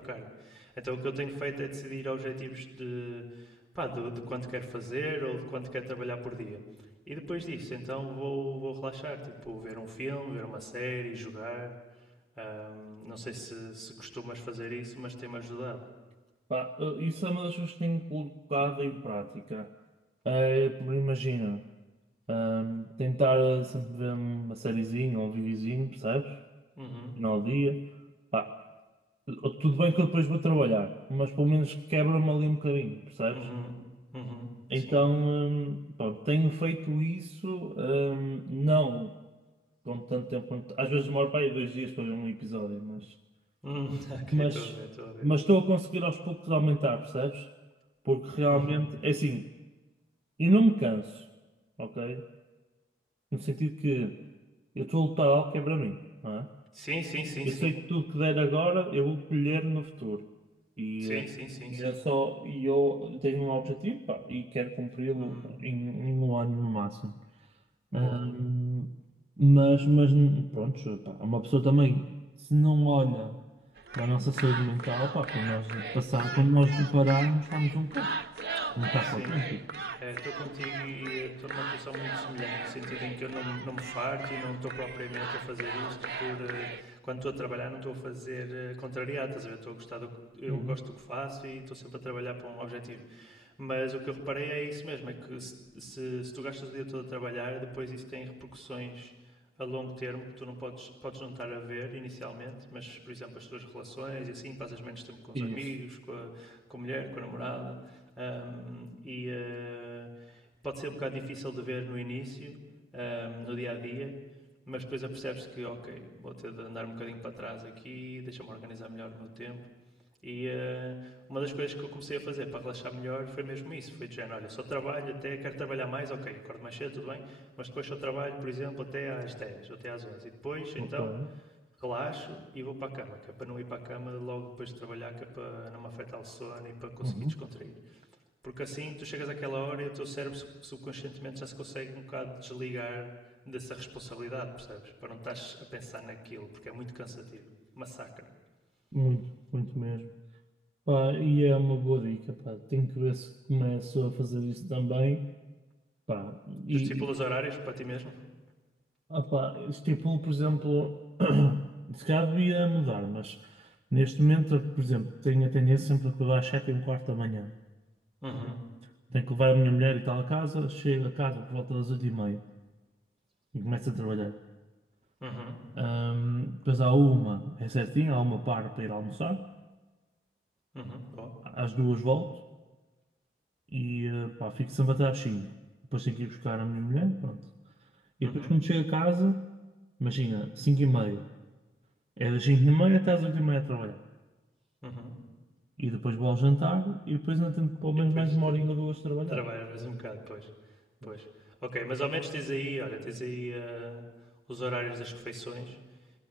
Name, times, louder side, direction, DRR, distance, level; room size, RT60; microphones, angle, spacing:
voice 1, 0.0-6.6 7.1-11.7 12.3-15.8 26.8-27.2 33.3-33.7 34.1-34.5 34.8-35.0 43.6-45.3 48.5-48.9 56.7-57.7 61.0-62.0 65.1-65.6 67.9-68.2 76.2-76.5 79.0-79.3 79.9-90.1 90.3-99.1 99.6-112.6 112.9-114.1 114.7-119.6 120.2-131.1 131.8-137.1 137.4-138.0 138.4-143.1 143.4-147.5 147.7-148.3 156.7-158.1 168.2-168.6 175.2-175.6 180.7-181.3 188.2-188.6 194.8-195.1 198.1-198.5 199.3-200.5 201.0-204.0 204.5-205.8, right 1 dB, ahead, 0 dB, 4.7 m, -38 dB
voice 2, 16.5-19.7 20.2-21.6 22.3-26.4 27.2-27.8 28.3-28.5 29.3-33.5 34.7-39.1 39.9-43.1 44.3-44.7 45.2-47.5 48.0-49.5 50.4-51.2 51.8-52.2 53.3-54.1 54.8-56.0 56.2-56.5 57.4-60.2 60.8-61.2 61.7-67.1 67.9-68.9 69.4-73.4 73.9-78.1 78.8-79.6 90.5-90.8 105.3-105.7 130.8-131.3 137.0-137.4 148.9-149.2 149.5-150.1 150.9-155.2 156.1-157.0 159.1-161.6 161.9-167.5 168.4-168.5 169.1-172.4 173.5-174.3 175.7-179.4 181.4-182.3 183.7-185.5 185.9-187.4 188.2-189.4 190.0-191.2 192.2-194.0 195.8-199.4 201.0-201.1, right 1 dB, 35° right, 4 dB, 0.8 m, -28 dB
sound 1, 73.8-86.8, right 5 dB, 65° right, 0.9 m, -37 dB
21.5 x 18.0 x 8.6 m, 1.2 s
head